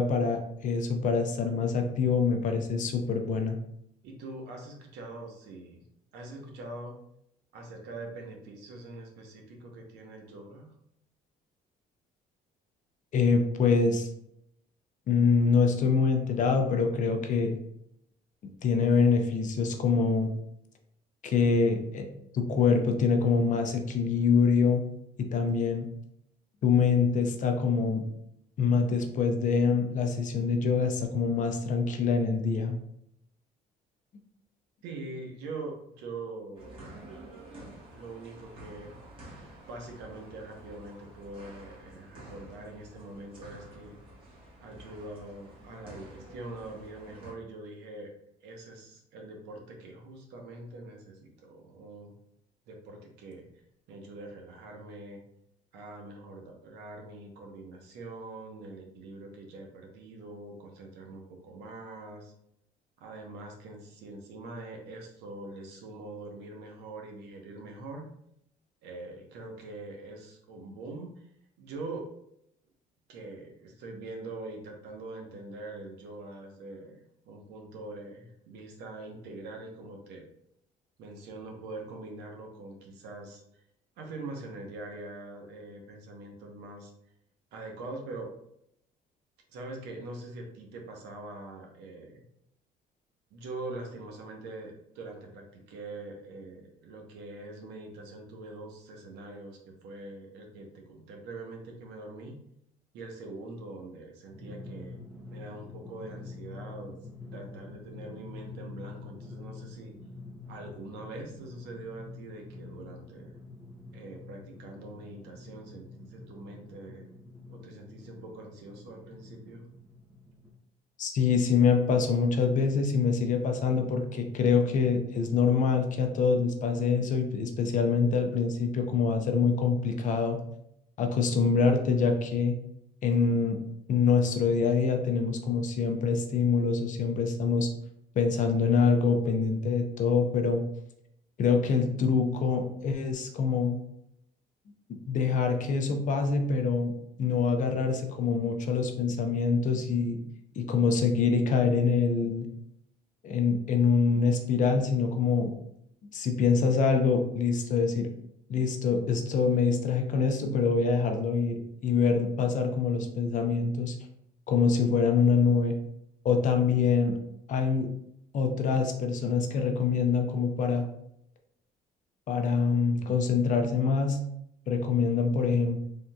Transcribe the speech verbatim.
para eso, para estar más activo, me parece súper buena. ¿Y tú has escuchado, sí, has escuchado acerca de beneficios en específico que tiene el yoga? Eh, pues mm, no estoy muy enterado, pero creo que tiene beneficios como que eh, tu cuerpo tiene como más equilibrio y también tu mente está como más después de la sesión de yoga, está como más tranquila en el día. Sí, yo, yo, lo único que básicamente rápidamente puedo eh, recordar en este momento es que ayuda a la digestión, a dormir mejor y yo dije, ese es el deporte que justamente necesito, un deporte que me ayude a relajarme, a mejorar mi coordinación, el equilibrio que ya he perdido, concentrarme un poco más. Además que en- si encima de esto le sumo dormir mejor y digerir mejor, eh, creo que es un boom. Yo que estoy viendo y tratando de entender el yoga desde un punto de vista integral y como te menciono, poder combinarlo con quizás afirmaciones diarias, eh, pensamientos más adecuados, pero sabes que no sé si a ti te pasaba, eh, yo lastimosamente durante practiqué eh, lo que es meditación, tuve dos escenarios, que fue el que te conté previamente que me dormí y el segundo donde sentía que me daba un poco de ansiedad tratar de tener mi mente en blanco. Entonces no sé si alguna vez te sucedió a ti de que durante eh, practicando meditación sentiste tu mente o te sentiste un poco ansioso al principio. Sí, sí me pasó muchas veces y me sigue pasando porque creo que es normal que a todos les pase eso y especialmente al principio como va a ser muy complicado acostumbrarte ya que en nuestro día a día tenemos como siempre estímulos o siempre estamos pensando en algo, pendiente de todo, pero creo que el truco es como dejar que eso pase, pero no agarrarse como mucho a los pensamientos y, y como seguir y caer en el, en, en una espiral, sino como si piensas algo, listo, decir, listo, esto me distraje con esto, pero voy a dejarlo ir y ver pasar como los pensamientos como si fueran una nube. O también hay otras personas que recomiendan como para para mm, concentrarse más, recomiendan, por ejemplo,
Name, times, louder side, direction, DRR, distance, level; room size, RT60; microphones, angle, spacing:
voice 1, 0.0-3.6 13.1-14.1 15.1-17.6 18.6-20.3 21.2-22.1 22.3-24.8 25.2-25.9 26.6-28.1 28.6-32.8 121.0-130.4 131.0-132.6 133.0-133.6 133.9-137.7 138.1-140.6 141.4-143.8 144.9-150.2 150.6-152.5 153.2-155.5 156.1-158.1 158.5-164.0 164.5-165.7 166.2-167.2 167.5-167.9 168.3-170.9 172.3-174.2 174.7-175.9, left 5 dB, 50° left, 5 dB, 0.5 m, -25 dB
voice 2, 4.0-5.8 6.1-6.9 7.5-10.7 34.8-36.7 37.9-38.9 39.7-44.0 44.6-48.1 48.4-52.1 52.7-53.5 53.9-55.2 55.7-62.3 63.0-68.1 68.8-71.3 71.6-72.1 73.1-80.2 81.0-83.6 84.0-86.9 87.5-88.3 89.5-92.2 93.3-102.4 102.9-105.0 105.3-107.0 107.3-109.9 110.5-113.4 113.9-117.1 117.5-119.7, right 2 dB, 85° right, 2 dB, 0.8 m, -43 dB
sound 1, 36.5-47.3, right 1 dB, 30° right, 1.2 m, -50 dB
Drum, 104.3-120.5, left 3 dB, 5° right, 0.6 m, -47 dB
3.5 x 2.7 x 2.2 m, 0.75 s
cardioid pair, 110°, 17 cm